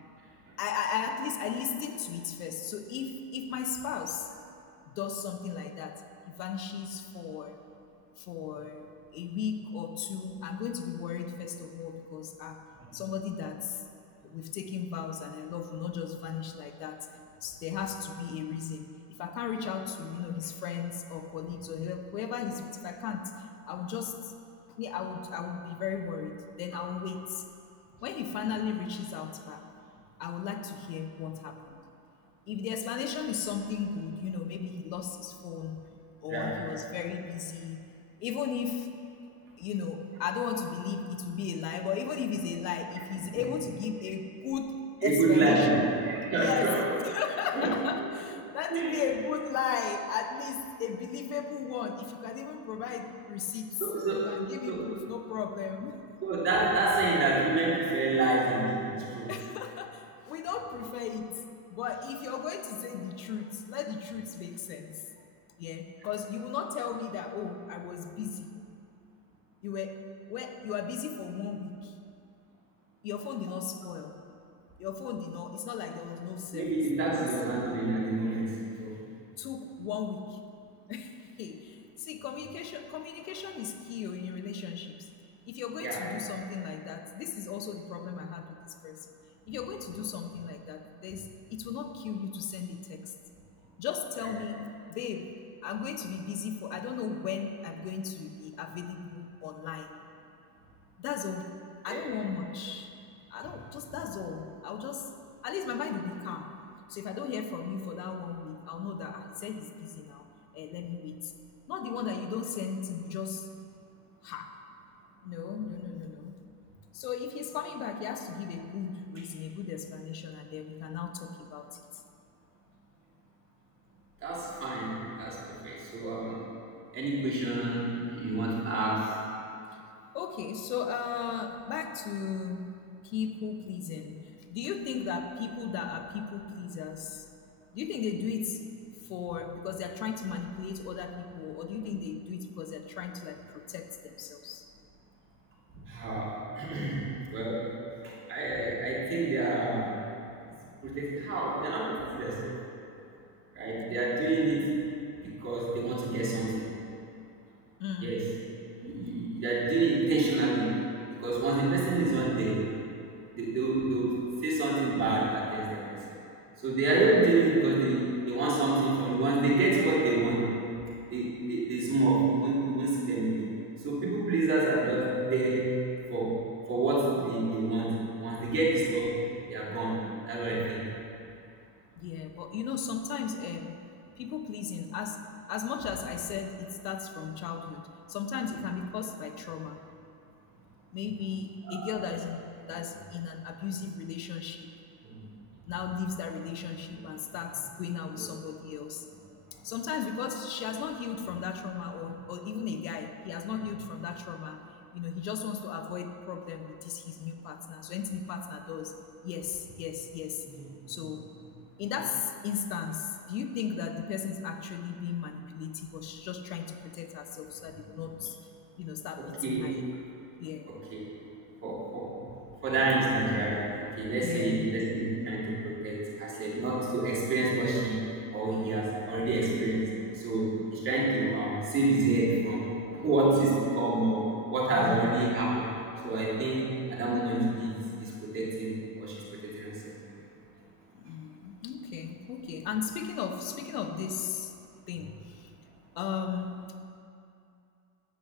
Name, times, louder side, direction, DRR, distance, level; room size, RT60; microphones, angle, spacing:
voice 1, 0.6-4.3 4.9-7.6 8.2-8.9 9.1-12.6 12.9-13.8 14.2-17.1 17.4-24.3 24.7-27.4 28.0-29.6 30.2-31.9 32.5-35.8 36.2-37.9 38.2-39.0 39.6-45.9 46.4-53.8 54.0-56.0 58.2-58.4 59.3-61.4 61.7-65.0 65.6-68.5 69.6-71.9 73.0-74.2 74.8-77.3 79.4-80.4 80.9-85.1 85.5-89.0 89.5-93.1 93.8-100.0 101.0-101.5 101.8-102.9 103.3-105.1 105.4-106.5 106.9-111.3 111.7-113.5 114.2-114.5 115.2-116.4 116.9-121.8 129.7-129.8 130.1-132.7 133.0-134.2 134.5-137.2 137.7-138.6 139.0-144.7 153.7-153.9 157.8-158.2 182.0-183.8 184.2-187.8 188.1-189.8 190.9-194.7 195.7-199.0 199.6-204.6 204.9-208.9 209.2-210.4 210.9-211.3 211.8-218.4 218.8-219.8 220.4-220.7 224.2-224.8 234.8-235.3 240.9-244.5 244.9-245.5 245.9-246.8, left 7 dB, 75° left, 7 dB, 1.2 m, -36 dB
voice 2, 45.0-46.8 47.5-47.8 48.7-48.9 53.8-54.4 54.7-54.9 56.2-59.3 76.5-79.0 85.8-86.0 101.9-102.0 124.2-126.4 126.9-129.1 145.9-147.6 148.0-150.0 150.8-152.5 153.5-154.7 155.2-156.7 158.0-158.2 158.8-160.8 161.1-162.6 163.3-166.2 166.6-170.5 171.1-173.5 173.8-175.7 176.1-180.8 191.7-191.9 195.0-195.1 198.2-198.3 210.5-210.6 219.2-219.7 220.9-221.0 221.6-222.2 222.6-228.0 228.3-232.7 233.0-235.7 236.0-240.0, right 2 dB, 25° right, -5 dB, 3.3 m, -28 dB
12.5 x 5.9 x 8.3 m, 2.6 s
supercardioid pair, 145°, 48 cm